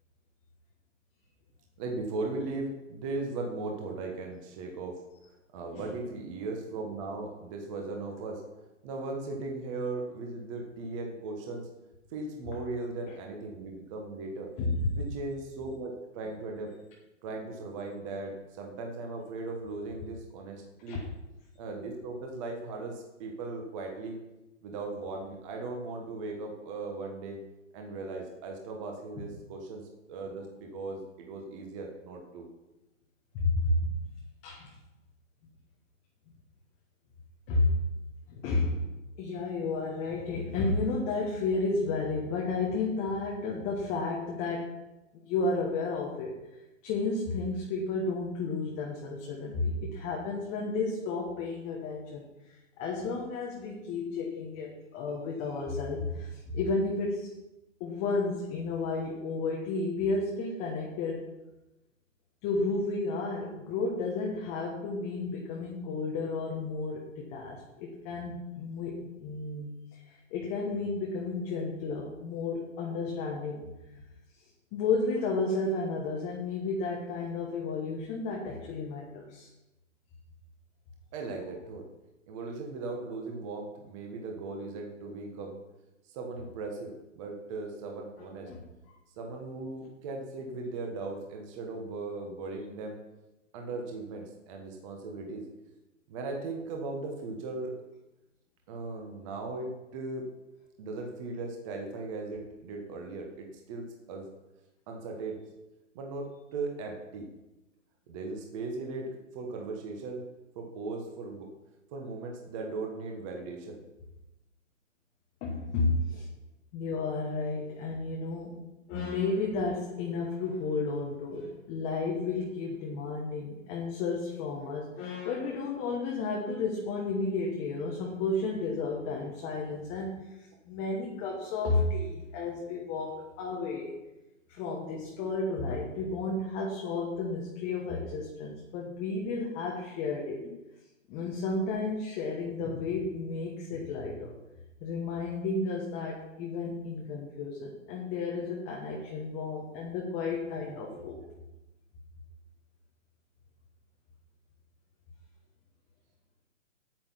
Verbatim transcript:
Like before we leave, there is one more thought I can shake off. Uh, what if years from now, this version of us, the one sitting here with the tea and questions, feels more real than anything we become later? We change so much trying to adapt, trying to survive that sometimes I'm afraid of losing this honestly. Uh, this process life hardens people quietly without warning. I don't want to wake up uh, one day and realize I stopped asking these questions uh, just because it was easier not to. Yeah, you are right. And you know that fear is valid, but I think that the fact that you are aware of it changes things. People don't lose themselves suddenly. It happens when they stop paying attention. As long as we keep checking it uh, with ourselves, even if it's once in a while over tea, we are still connected to who we are. Growth doesn't have to mean becoming colder or more detached. It can we- mm, it can mean becoming gentler, more understanding, both with ourselves and others, and maybe that kind of evolution that actually matters. I like that thought. Evolution without losing warmth. Maybe the goal isn't to become someone impressive, but uh, someone honest. Someone who can sit with their doubts instead of uh, burying them under achievements and responsibilities. When I think about the future, uh, now it uh, doesn't feel as terrifying as it did earlier. It still uh, uncertain, but not uh, empty. There is a space in it for conversation, for pause, for bo- for moments that don't need validation. You are right, and you know, maybe that's enough to hold on to. Life will keep demanding answers from us, but we don't always have to respond immediately. You know, some questions deserve time, silence, and many cups of tea as we walk away from this stall tonight. We won't have solved the mystery of existence, but we will have shared it. And sometimes sharing the weight makes it lighter, reminding us that even in confusion, and there is a connection, warmth, and the quiet kind of hope.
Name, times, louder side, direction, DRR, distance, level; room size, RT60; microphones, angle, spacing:
voice 1, 1.8-5.0 5.5-8.4 8.8-11.7 12.1-14.5 15.0-16.7 17.2-21.0 21.6-24.2 24.6-27.4 27.7-29.8 30.1-32.5 71.4-71.5 81.1-81.9 82.3-85.6 86.1-88.5 89.2-93.0 93.5-95.4 96.1-97.8 98.7-100.3 100.8-104.3 104.9-105.4 105.9-107.3 108.1-110.2 110.5-111.5 111.9-113.8 150.7-151.0, right 3 dB, 25° right, 1 dB, 1.4 m, -38 dB
voice 2, 33.3-34.0 34.4-34.7 37.5-37.8 38.3-38.8 39.2-44.7 45.3-46.4 46.8-52.2 52.8-57.3 57.8-61.2 62.4-73.7 74.7-79.5 88.2-88.6 115.4-116.3 116.7-118.5 118.9-134.0 134.5-140.4 141.1-144.3 144.8-151.2, left 3 dB, 15° left, -2 dB, 1.2 m, -32 dB
9.0 x 8.8 x 5.8 m, 0.98 s
hypercardioid pair, 145°, 39 cm